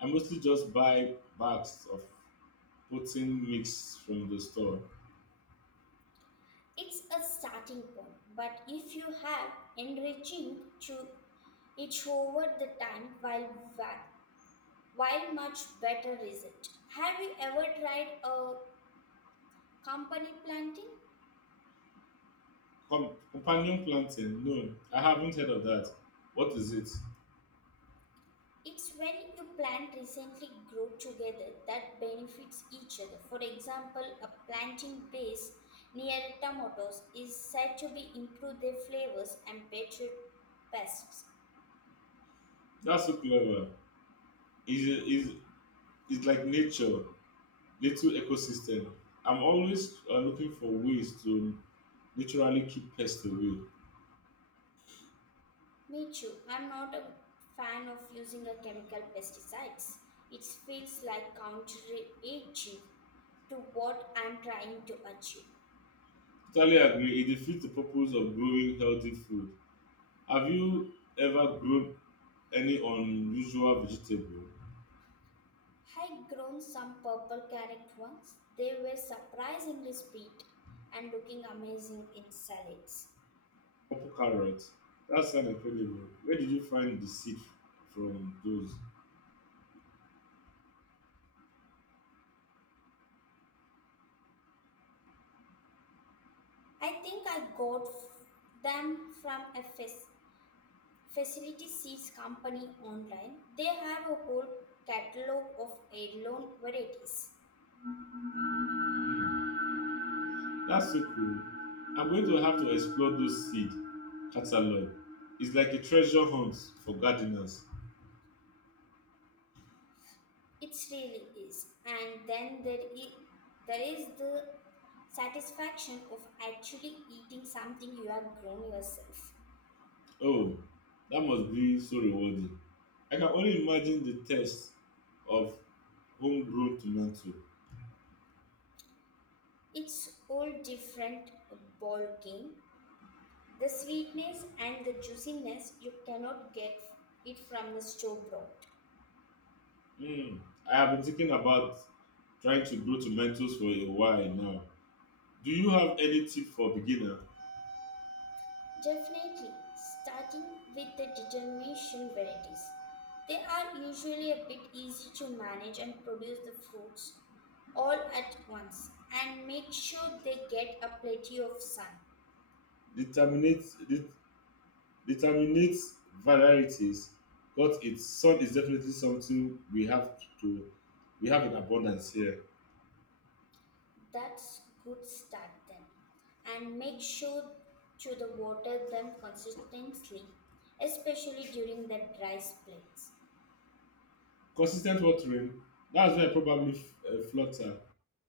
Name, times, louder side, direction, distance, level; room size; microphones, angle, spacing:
voice 1, 0.0-2.0 2.9-4.8 22.9-25.9 26.4-27.0 42.8-43.7 44.7-45.4 46.1-47.1 47.8-48.9 49.2-51.6 52.2-53.6 66.5-69.5 70.3-70.9 71.2-71.9 72.5-74.7 83.9-84.6 85.1-87.4 88.0-88.8 109.0-109.3 110.7-111.4 112.0-113.7 114.3-114.9 115.4-117.8 130.2-130.6 131.1-132.5 133.1-134.7 135.3-135.5 136.2-137.4 137.7-137.8 150.0-150.4 150.7-151.8 152.4-154.6 155.4-157.2 172.9-173.6 173.9-174.1 175.1-175.9 176.2-177.1 177.6-180.1 180.4-180.6 181.2-182.4 189.6-189.7 194.6-195.5 195.9-197.8, left 3 dB, 85° left, 2.0 m, -30 dB
voice 2, 6.5-11.2 11.8-14.2 14.9-18.7 19.8-21.1 28.6-40.3 40.7-41.2 55.9-57.3 57.6-60.0 60.3-62.8 63.5-65.4 75.9-80.5 80.9-83.0 96.8-98.2 98.5-100.0 101.1-107.3 120.0-120.1 120.6-123.2 123.6-124.6 125.1-129.3 139.7-142.6 143.6-147.0 147.2-148.7 158.8-162.7 163.3-167.1 167.7-172.0 184.0-185.9 186.4-190.3 190.8-193.1, left 4 dB, 20° left, 3.3 m, -40 dB
sound 1, 107.8-118.0, left 2 dB, 40° right, 3.9 m, -37 dB
sound 2, 157.2-163.4, right 2 dB, 60° right, 7.1 m, -45 dB
19.5 x 9.7 x 2.8 m
head